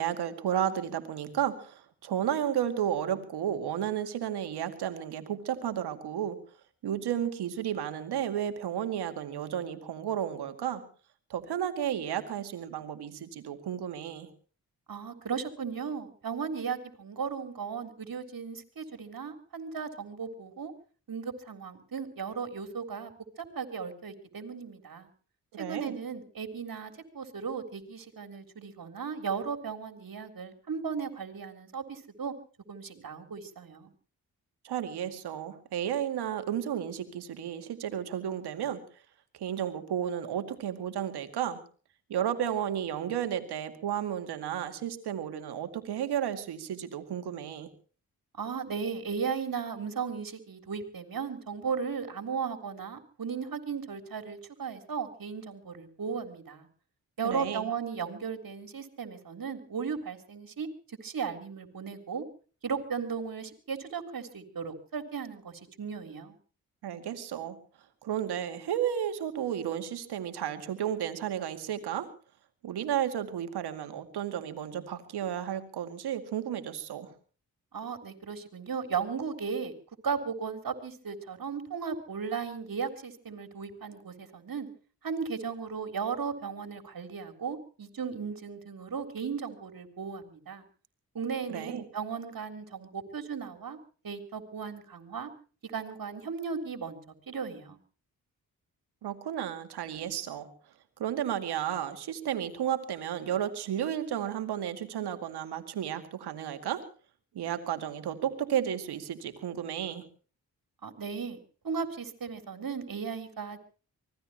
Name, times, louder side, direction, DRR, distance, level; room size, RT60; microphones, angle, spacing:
voice 1, 0.0-6.4 6.8-10.8 11.3-14.3 25.5-25.9 34.6-38.8 39.3-41.6 42.1-47.7 57.2-57.7 66.8-67.6 68.0-72.1 72.6-77.1 91.5-91.8 99.0-100.5 101.0-106.8 107.3-110.0, right 10 dB, 85° right, 9 dB, 2.2 m, -33 dB
voice 2, 14.9-20.7 21.1-23.1 23.4-25.1 25.6-32.3 32.7-33.9 48.4-56.7 57.2-62.3 62.6-66.4 77.7-79.7 80.0-84.7 85.0-90.6 91.1-93.8 94.0-95.3 95.6-97.0 97.3-97.8 110.8-111.4 111.6-113.6, right 6 dB, 60° right, 7 dB, 3.8 m, -36 dB
24.5 x 18.5 x 3.0 m, 0.40 s
supercardioid pair, 45°, 39 cm